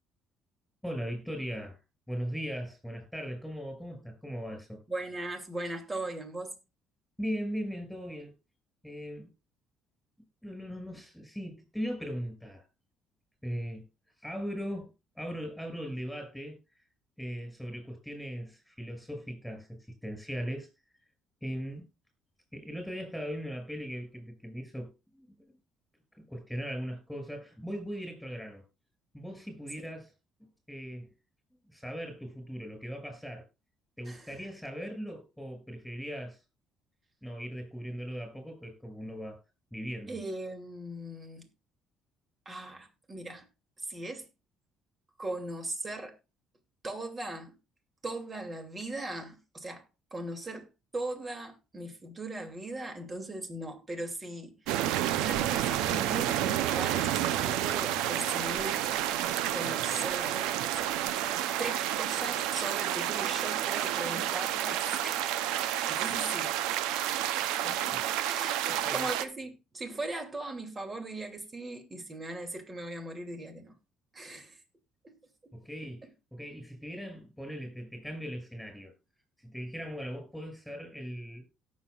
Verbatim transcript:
Hola Victoria, buenos días, buenas tardes, ¿cómo, cómo estás? ¿Cómo va eso? Buenas, buenas, ¿todo bien? ¿Vos? Bien, bien, bien, todo bien. Eh, no, no, no, no sé, sí, te voy a preguntar. Eh, abro, abro, abro el debate eh, sobre cuestiones filosóficas existenciales. Eh, el otro día estaba viendo una peli que, que- que me hizo cuestionar algunas cosas. Voy, voy directo al grano. Vos si Sí. pudieras eh, saber tu futuro, lo que va a pasar, ¿te gustaría saberlo o preferirías no ir descubriéndolo de a poco, que es como uno va viviendo? Em, ah, mira, si es conocer toda, toda la vida, o sea, conocer toda mi futura vida, entonces no, pero si mañana es mi último día y puedo decidir conocer, no sé, tres cosas sobre el futuro y yo puedo preguntarlas, entonces sí. Como Ok. que sí, si fuera todo a mi favor diría que sí, y si me van a decir que me voy a morir diría que no. Ok, ok. Y si te dieran, ponele, te, te cambio el escenario. Si te dijeran, bueno, vos podés ser el,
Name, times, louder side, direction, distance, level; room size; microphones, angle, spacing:
voice 1, 0.8-1.8 2.1-4.8 7.2-8.3 8.8-9.3 10.4-12.6 13.4-13.9 14.2-16.6 17.2-20.7 21.4-21.8 22.5-25.5 26.2-28.6 29.1-30.1 30.4-31.1 31.7-33.5 34.0-36.4 37.2-39.4 39.7-40.2 67.9-68.0 68.7-69.1 75.5-78.9 79.4-81.5, equal, ahead, 6.6 m, -39 dB
voice 2, 4.9-6.6 29.8-29.9 34.1-34.4 40.1-41.5 42.4-43.5 43.8-44.3 45.2-46.2 46.8-47.6 48.0-49.9 50.1-58.9 59.5-60.9 61.6-66.6 67.6-73.8 74.1-74.6 75.0-75.1 75.4-75.5, right 2 dB, 25° right, 2.8 m, -39 dB
sound 1, 54.7-69.3, right 12 dB, 90° right, 0.7 m, -30 dB
17.5 x 7.5 x 2.4 m
cardioid pair, 100°, 0 cm